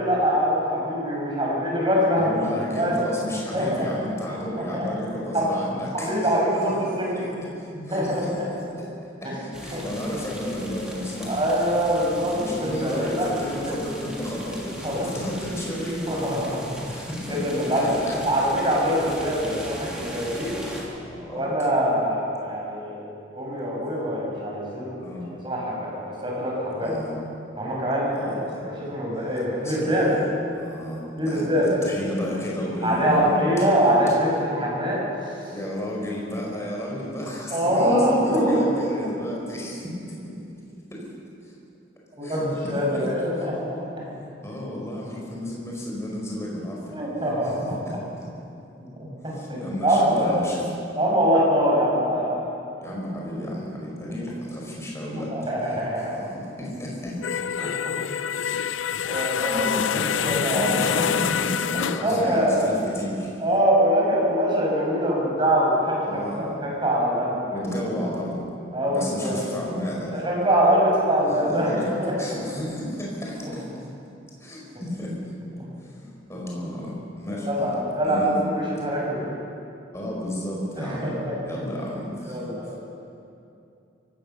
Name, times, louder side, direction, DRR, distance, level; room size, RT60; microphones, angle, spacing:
voice 1, 0.0-2.3 2.8-2.9 3.5-3.9 4.6-4.9 5.3-5.5 5.9-7.2 7.7-8.2 9.2-9.3 9.7-9.8 11.3-13.3 13.7-13.8 14.8-15.1 16.1-16.9 17.3-20.6 21.3-23.0 23.3-24.9 25.4-27.0 27.6-30.1 31.2-31.7 32.8-35.5 37.5-38.7 42.2-44.0 46.9-47.6 49.0-50.4 50.9-52.5 55.3-56.2 57.6-57.9 59.1-59.7 60.2-60.7 61.7-62.7 63.4-67.6 68.7-69.4 70.1-72.1 75.6-75.7 77.5-79.3 80.8-81.6 82.2-82.7, equal, 25° right, -4 dB, 6.0 m, -24 dB
voice 2, 2.2-6.3 7.1-7.2 7.5-11.4 12.3-16.1 16.9-17.4 17.7-18.2 19.9-20.1 21.0-21.5 25.0-25.3 26.8-27.2 28.1-28.6 29.6-30.2 30.5-33.7 34.1-34.2 35.5-40.6 40.9-41.1 41.4-41.5 42.2-43.1 44.1-46.8 47.6-48.0 49.2-50.6 52.8-55.5 56.2-57.2 58.0-58.2 59.1-60.1 60.5-63.4 66.1-66.5 67.5-68.4 68.9-70.1 71.3-71.9 72.2-73.7 74.4-75.2 75.8-77.7 78.0-78.4 79.9-81.1 81.4-82.4, equal, 15° left, -3 dB, 4.9 m, -32 dB
sound 1, 9.5-20.8, equal, 5° right, 3.1 m, -39 dB
sound 2, 57.2-62.2, left 7 dB, 85° left, 0.5 m, -26 dB
23.5 x 16.5 x 6.8 m, 2.6 s
head